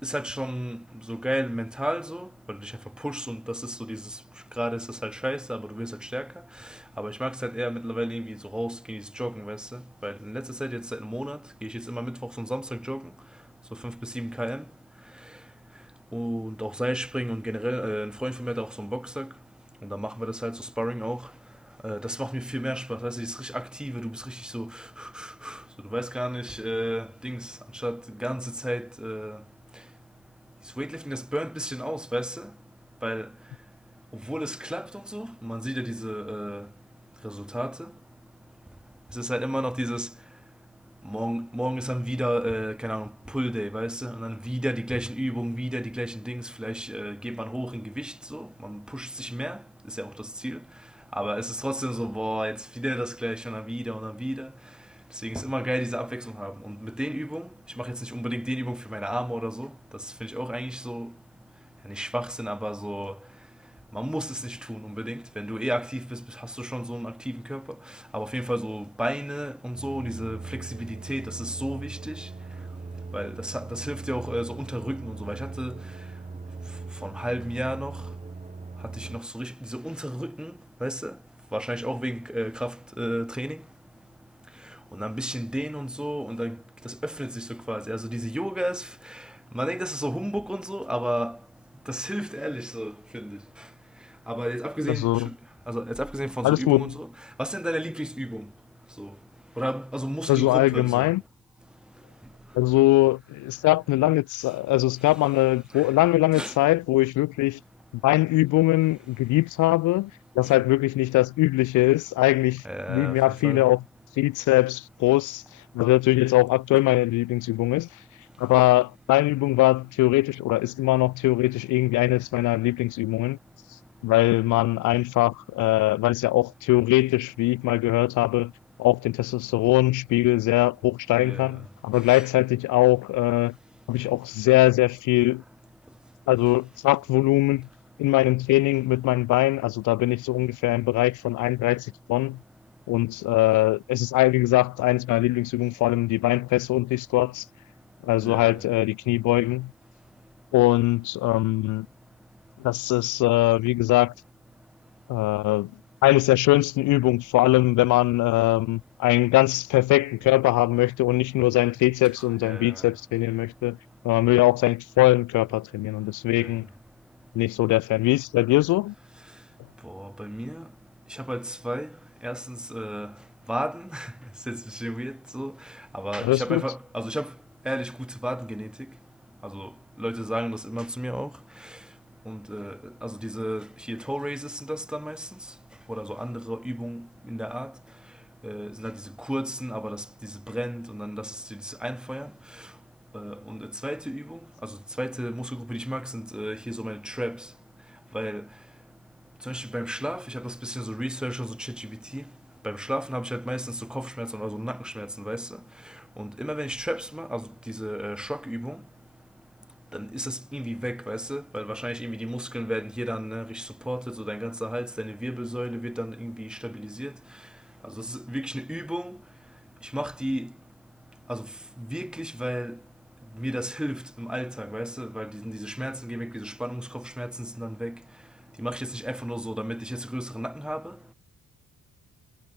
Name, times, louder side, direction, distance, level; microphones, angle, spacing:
voice 1, 0.0-2.7 3.0-4.2 4.6-6.3 7.0-13.1 13.8-14.6 16.1-19.3 19.8-21.3 21.8-25.6 25.9-29.4 30.8-32.5 33.0-33.3 34.3-36.7 37.2-37.9 39.1-40.1 41.0-49.6 49.9-50.6 51.1-54.5 55.2-57.5 57.8-59.7 60.2-61.1 61.9-63.1 63.9-67.6 68.1-72.3 73.1-75.8 77.0-78.0 79.0-80.5 80.8-81.2 81.5-83.6 84.9-86.6 86.8-89.2 89.5-91.4 91.9-93.4 94.3-95.4 95.7-97.1 97.4-98.5 99.0-99.1 99.6-101.1 105.7-105.9 106.3-106.5 112.6-113.2 113.4-113.6 131.2-131.5 132.1-132.2 148.2-148.6 162.4-162.8 166.3-166.5 169.8-170.7 171.1-171.9 172.2-173.1 173.5-174.1 174.5-175.5 175.9-177.3 177.6-178.7 179.4-179.7 180.0-181.3 182.3-185.3 185.9-187.7 188.4-192.3 193.1-197.5 198.1-198.4 199.5-202.2 202.6-205.5 206.2-208.8 209.9-217.1 217.8-219.2 219.9-220.5 221.3-221.5 221.8-222.8 223.3-228.0 228.6-231.0, equal, 5° right, 2.9 m, -32 dB
sound 1, 69.7-79.2, right 3 dB, 25° right, 4.7 m, -39 dB
voice 2, 96.4-96.8 100.3-101.2 102.5-107.6 108.0-110.1 110.4-112.6 112.9-113.8 114.2-115.4 115.7-117.9 118.4-123.4 124.0-128.5 128.8-133.5 133.9-135.4 136.3-137.7 138.0-142.4 142.9-147.4 148.0-149.7 150.5-151.9 152.6-154.1 155.1-155.7 156.0-163.8 164.0-166.7 167.4-168.9 176.2-176.6, left 18 dB, 80° left, 0.5 m, -21 dB
cardioid pair, 90°, 30 cm